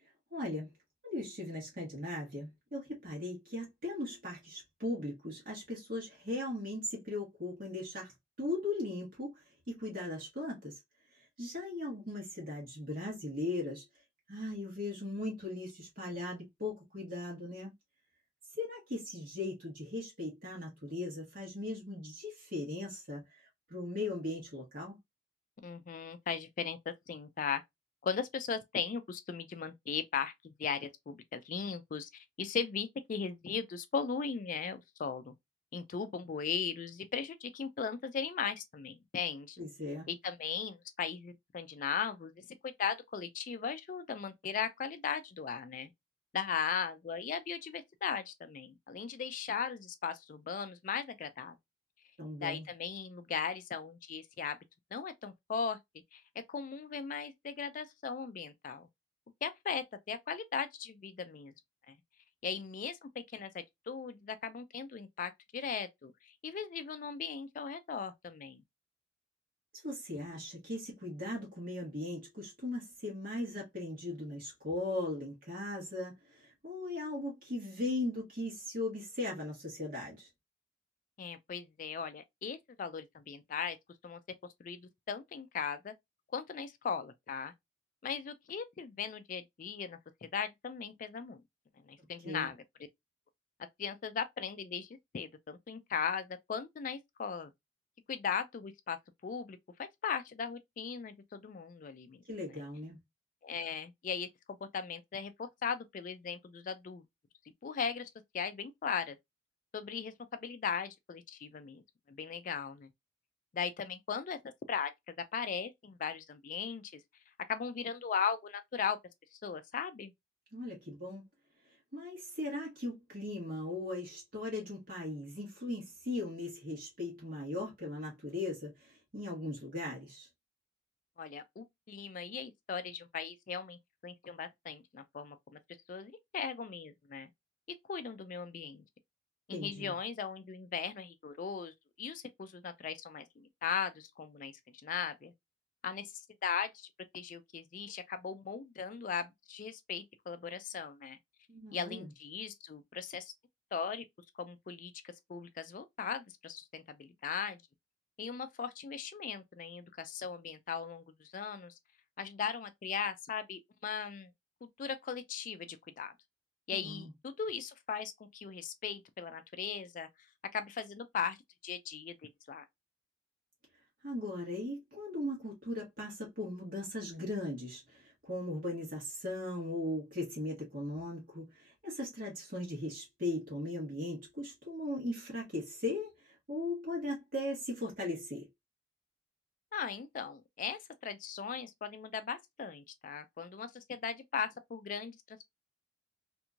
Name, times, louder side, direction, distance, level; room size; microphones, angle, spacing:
voice 1, 0.3-0.7 1.0-8.1 8.4-9.3 9.7-10.7 11.4-13.8 14.3-17.7 18.5-25.0 39.6-40.1 52.2-52.6 69.8-80.3 92.2-92.5 102.3-103.0 120.5-121.2 121.9-130.3 139.5-139.9 151.5-152.1 166.7-167.1 174.0-188.4, left 2 dB, 50° right, 1.2 m, -38 dB
voice 2, 25.6-27.6 28.0-35.3 35.7-39.7 40.1-45.9 46.3-51.6 52.4-54.6 54.9-55.8 56.1-56.2 56.5-58.9 59.4-61.5 61.9-62.0 62.4-68.6 81.2-83.8 84.0-84.2 84.6-85.9 86.3-87.5 88.0-91.4 91.9-92.6 93.8-97.5 98.1-102.2 102.5-102.6 103.4-107.0 107.6-109.2 109.7-111.8 112.1-112.9 113.5-114.4 114.7-117.0 117.5-119.0 119.3-120.1 131.2-135.6 135.9-137.3 137.9-138.8 139.5-141.7 142.0-144.5 144.8-145.3 145.8-146.1 146.4-146.9 147.1-151.2 151.7-153.3 153.7-154.0 154.4-157.6 158.2-161.7 162.2-164.3 164.6-166.1 166.7-170.1 170.5-171.4 171.6-172.7 189.7-195.4, left 6 dB, 45° left, 0.3 m, -38 dB
2.9 x 2.6 x 2.3 m
head